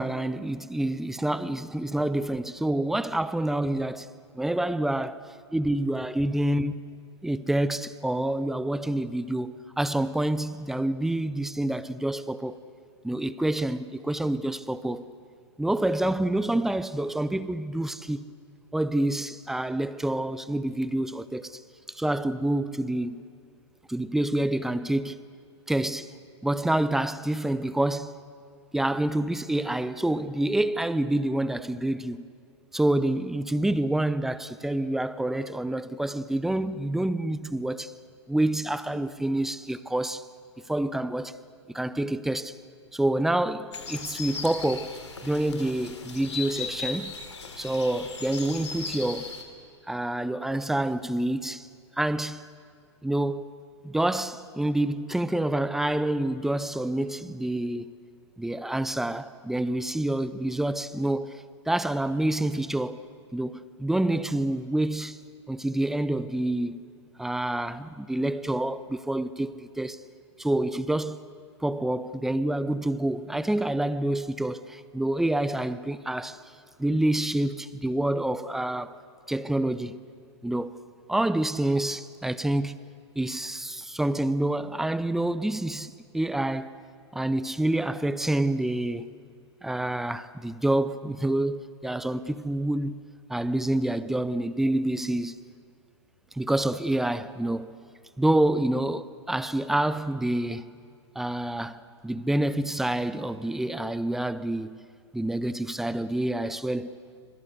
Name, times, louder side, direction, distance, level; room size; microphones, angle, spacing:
voice 1, 0.0-5.2 5.5-6.8 7.2-12.6 13.0-15.1 15.6-18.2 18.7-21.6 21.9-23.3 23.9-25.2 25.7-26.1 26.4-28.2 28.7-32.3 32.7-37.9 38.3-40.3 40.7-41.4 41.7-42.6 42.9-47.1 47.6-49.3 49.9-51.7 52.0-52.4 53.0-53.5 53.8-57.9 58.4-63.0 63.3-65.2 65.5-66.9 67.2-70.0 70.4-71.3 71.6-76.4 76.8-79.0 79.3-80.0 80.4-80.7 81.1-82.8 83.2-86.7 87.1-89.1 89.6-93.0 93.3-95.4 96.4-97.7 98.2-100.7 101.2-104.8 105.1-106.9, right 1 dB, ahead, 0.6 m, -27 dB
sound 1, 43.7-49.4, left 5 dB, 70° left, 3.2 m, -37 dB
26.5 x 22.0 x 8.1 m
figure-of-eight pair, 105°, 15 cm